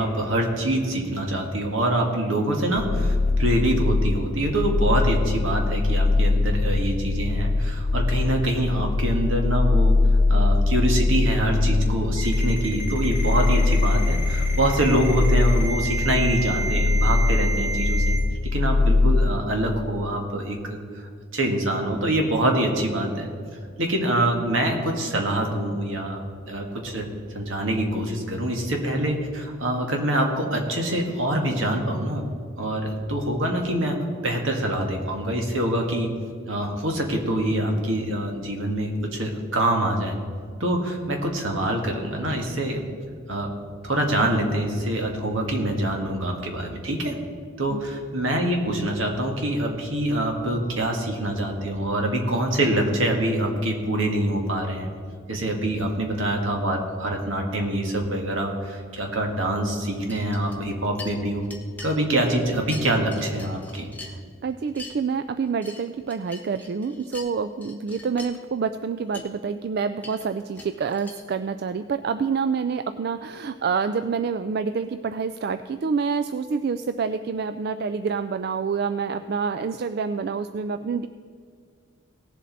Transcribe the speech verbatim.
आप हर चीज़ सीखना चाहती हो और आप लोगों से ना प्रेरित होती होती है, तो बहुत ही अच्छी बात है कि आपके अंदर अ, ये चीज़ें हैं और कहीं न कहीं आपके अंदर ना वो अ, क्यूरियोसिटी है हर चीज़ को सीखने की, तो ये बहुत ही अच्छी बात है। बहुत से लोग होते हैं और वो सीखना ही नहीं चाहते, भागते रहते हैं चीज़ों से, लेकिन आप बिल्कुल अ, अलग हो, आप एक अच्छे इंसान हो, तो ये बहुत ही अच्छी बात है। लेकिन अ, मैं कुछ सलाह दूँ या अ, कुछ समझाने की कोशिश करूँ, इससे पहले अ, अगर मैं आपको अच्छे से और भी जान पाऊँ ना और तो होगा ना कि मैं बेहतर सलाह दे पाऊँगा। इससे होगा कि अ, हो सके तो ये आपके अ, जीवन में कुछ काम आ जाए। तो मैं कुछ सवाल करूँगा ना, इससे अ, थोड़ा जान लेते हैं, इससे अ, होगा कि मैं जान लूँगा आपके बारे में, ठीक है? तो मैं ये पूछना चाहता हूँ कि अभी आप क्या सीखना चाहते हो और अभी कौन से लक्ष्य अभी आपके पूरे नहीं हो पा रहे हैं? जैसे अभी आपने बताया था भा भरतनाट्यम ये सब वगैरह, क्या-क्या डांस सीखने हैं आप, हिप हॉप में भी हो। तो अभी क्या चीज़ अभी क्या लक्ष्य हैं आपके? अ, जी देखिए, मैं अभी मेडिकल की पढ़ाई कर रही हूँ। सो उम, ये तो मैंने आपको बचपन की बातें बताई कि मैं बहुत सारी चीज़ें क अ, स करना चाह रही। पर अभी ना मैंने अपना अ, जब मैंने मेडिकल की पढ़ाई स्टार्ट की तो मैं सोचती थी उससे पहले कि मैं अपना टेलीग्राम बनाऊँ या मैं अपना इंस्टाग्राम बनाऊँ, उसमें मैं अपनी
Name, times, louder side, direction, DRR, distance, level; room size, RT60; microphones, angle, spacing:
voice 1, 0.0-10.0 10.3-18.2 18.5-20.8 21.3-23.3 23.8-26.2 26.5-32.2 32.6-34.0 34.2-36.1 36.5-40.2 40.6-42.8 43.3-43.5 43.8-47.2 47.6-54.9 55.3-61.5 61.8-63.9, right 1 dB, 75° right, 2 dB, 1.9 m, -25 dB
sound 1, 2.8-19.3, left 3 dB, 80° left, 0.7 m, -22 dB
Ringtone, 12.2-18.2, right 2 dB, 10° right, 1.7 m, -31 dB
sound 2, 60.1-60.7 61.0-61.9 62.3-64.4 64.7-64.9 65.3-67.3 67.6-68.4 68.9-69.0 69.1-69.3 70.0-71.2, left 3 dB, 10° left, 1.0 m, -42 dB
voice 2, 64.1-81.1, right 5 dB, 50° right, 10 dB, 0.3 m, -27 dB
18.0 x 7.5 x 4.1 m, 2.1 s
head